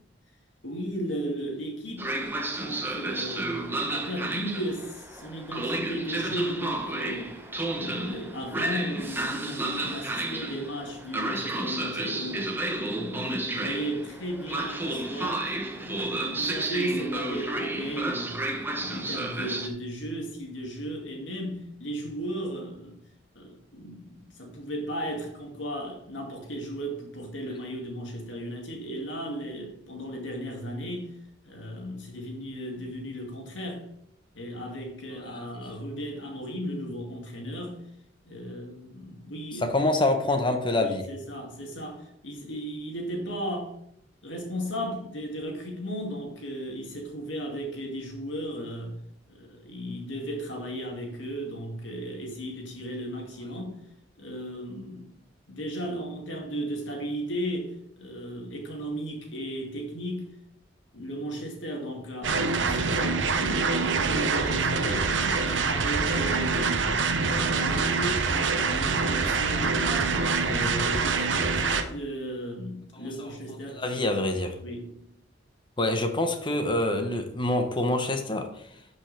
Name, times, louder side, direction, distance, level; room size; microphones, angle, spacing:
voice 1, 0.6-2.1 2.6-23.0 23.3-31.2 31.4-33.9 34.3-37.9 38.3-39.7 40.8-43.8 44.2-49.0 49.3-53.8 54.2-55.1 55.5-60.4 60.9-74.0 74.6-75.0, equal, 85° left, 2.3 m, -35 dB
Train, 2.0-19.7, right 2 dB, 10° right, 1.0 m, -32 dB
voice 2, 39.6-41.1 73.8-74.6 75.8-78.5, left 2 dB, 25° left, 1.0 m, -26 dB
sound 1, 62.2-71.8, right 4 dB, 75° right, 0.8 m, -25 dB
11.5 x 5.5 x 3.4 m
head